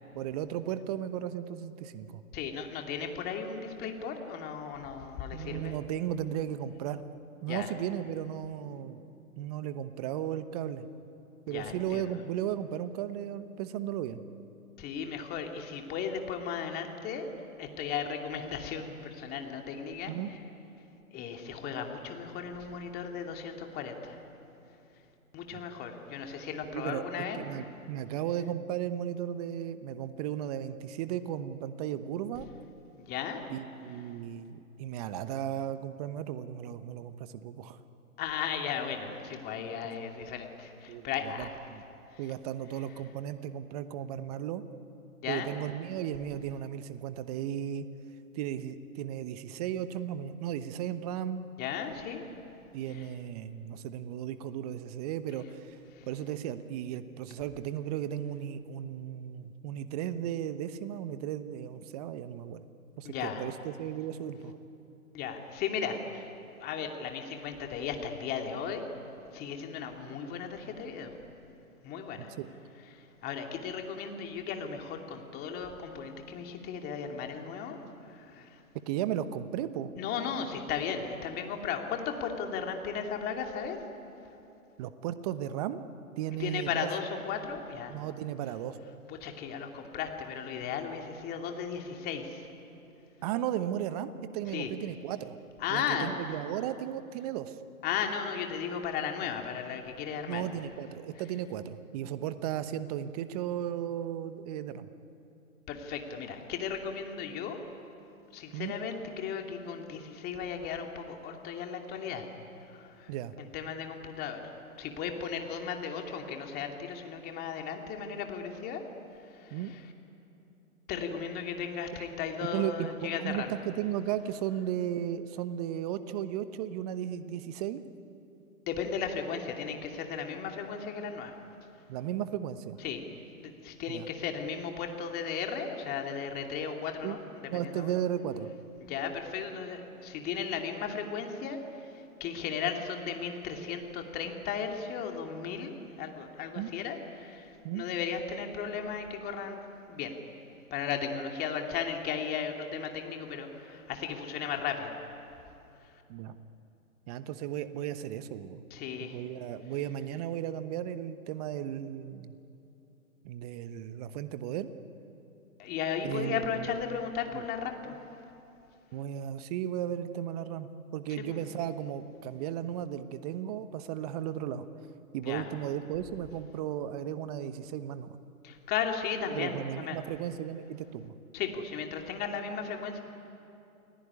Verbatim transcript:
Por el otro puerto me corre a ciento sesenta y cinco. Sí, ¿no, no tiene por ahí un DisplayPort o no, no, no le sirve? No tengo, tendría que comprar. No, Ya, sí tiene, pero no, no le he comprado el cable. Pero ya sí lo voy a, entiendo. comp- le voy a comprar un cable pensándolo bien. Sí, mejor. Y si puedes después más adelante, esto ya es recomendación personal, no técnica, Ujú. eh, se juega mucho mejor en un monitor de doscientos cuarenta. Mucho mejor. Yo no sé si lo has Sí, probado pero alguna es vez. que me, me acabo de comprar el monitor de. Me compré uno de veintisiete con pantalla curva ¿Ya? y, y, y me alata comprarme otro porque me lo, me lo compré hace poco. Ah, ya, bueno, sí, pues ahí, ahí es diferente. Sí, Pero ahí, porque aparte como estoy gastando todos los componentes, comprar como para armarlo. Yo ¿ya? tengo el mío y el mío tiene una mil cincuenta Ti, tiene, dieci- tiene dieciséis, ocho en RAM, no, dieciséis en RAM, ¿Ya? ¿Sí? tiene, no sé, tengo dos discos duros de S S D, pero por eso te decía, y el procesador que tengo, creo que tengo un, i- un, un i tres de décima, un i tres de onceava, ya no me acuerdo. Entonces, que Ya, por eso te decía que quería subirlo. ya. Sí, mira, a ver, la mil cincuenta Ti hasta el día de hoy sigue siendo una muy buena tarjeta de video. Muy buena. Sí. Ahora, ¿qué te recomiendo yo que a lo mejor con todos los componentes que me dijiste que te vaya a armar el nuevo? Es que ya me los compré, po. No, no, sí está bien, están bien comprados. ¿Cuántos puertos de RAM tiene esa placa, sabes? Los puertos de RAM ¿Tiene tiene para dos casi, o cuatro? Ya. no tiene para dos. Pucha, es que ya los compraste, pero lo ideal hubiese sido dos de dieciséis. Ah, no, de memoria RAM, esta que me compré tiene Sí. cuatro. La que tengo yo Ah, ahora tengo, tiene dos. ah, no, no, yo te digo para la nueva, para la que quieres armar. No, tiene cuatro. Esta tiene cuatro. Y soporta ciento veintiocho eh, de RAM. Perfecto, mira, ¿qué te recomiendo yo? ¿Mm? Sinceramente creo que con dieciséis vaya a quedar un poco corto ya en la actualidad, Ya. en temas de computador. Si puedes poner dos más de ocho, aunque no sea al tiro, sino que más adelante de manera progresiva, ¿Mm? te recomiendo que tengas Y ponle- y treinta y dos pon- gigas de ponele RAM. estas que tengo acá que son de, son de ocho y ocho y una de dieciséis, Depende de la frecuencia, tienen que ser de la misma frecuencia que las nuevas. la misma frecuencia. Sí, tienen Ya. que ser el mismo puerto D D R, o sea, D D R tres o cuatro, ¿no? Sí. No, este es Dependiendo. D D R cuatro. Ya, perfecto. Entonces, si tienen la misma frecuencia, que en general son de mil trescientos treinta hercios o dos mil, algo, algo ¿Mm? así era, no ¿Mm? deberías tener problemas en que corran bien. Para la tecnología Dual Channel, que ahí hay otro tema técnico, pero hace que funcione más rápido. Ya. Ya, entonces voy, voy a hacer eso, po. Sí, Voy a, voy a mañana voy a ir a cambiar el tema del, de la fuente de poder. y ahí podría aprovechar de El, preguntar por la RAM. Po. voy a, sí, voy a ver el tema de la RAM, porque Sí, yo po. pensaba como cambiar las nuevas del que tengo, pasarlas al otro lado. Y por Ya. último dejo eso, me compro, agrego una de dieciséis más nomás, Claro, sí, pero también, con la también. misma frecuencia que me dijiste tú, po. Sí, pues si mientras tengas la misma frecuencia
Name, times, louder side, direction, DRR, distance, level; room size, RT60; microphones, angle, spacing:
voice 1, 0.1-2.2 5.3-7.0 7.4-9.0 9.4-10.9 11.5-14.2 20.1-20.3 25.5-25.6 26.7-27.0 27.3-32.5 33.5-37.8 40.0-40.1 40.9-41.8 42.2-44.6 45.3-47.9 48.3-51.5 52.7-55.8 56.1-62.6 63.0-64.5 72.2-72.5 78.9-79.9 84.8-85.8 86.2-86.9 87.9-88.8 93.2-95.4 95.7-97.5 100.3-104.9 108.5-108.7 113.1-113.3 119.5-119.8 122.4-127.8 131.9-132.8 133.9-134.1 137.0-137.2 137.5-138.5 146.5-146.7 147.6-147.8 156.1-156.3 157.1-158.6 159.0-162.3 163.2-164.7 166.0-166.7 167.3-167.4 168.9-174.7 175.1-178.1 179.3-181.1, right 11 dB, 25° right, 12 dB, 1.0 m, -35 dB
voice 2, 2.3-5.8 7.5-7.7 11.5-12.1 14.8-17.3 17.6-20.1 21.1-24.2 25.3-27.4 33.0-33.4 38.2-41.5 45.2-45.5 51.6-52.2 52.9-53.1 55.9-56.1 63.0-63.4 65.1-66.3 66.6-68.9 69.3-71.2 71.8-72.3 72.9-77.8 78.1-78.6 80.0-83.8 86.4-88.0 89.1-92.5 94.5-94.7 95.6-96.2 97.8-100.4 105.7-107.6 108.3-112.3 112.7-113.1 113.4-114.4 114.8-118.8 119.2-119.8 120.9-123.5 128.7-131.4 132.8-137.9 138.8-150.2 150.7-155.0 155.8-155.9 158.7-159.2 165.6-167.9 171.2-171.4 175.2-175.5 178.4-180.0 181.3-183.0, left 7 dB, 20° left, 3 dB, 2.5 m, -36 dB
29.0 x 19.5 x 9.8 m, 2.8 s
figure-of-eight pair, 130°, 44 cm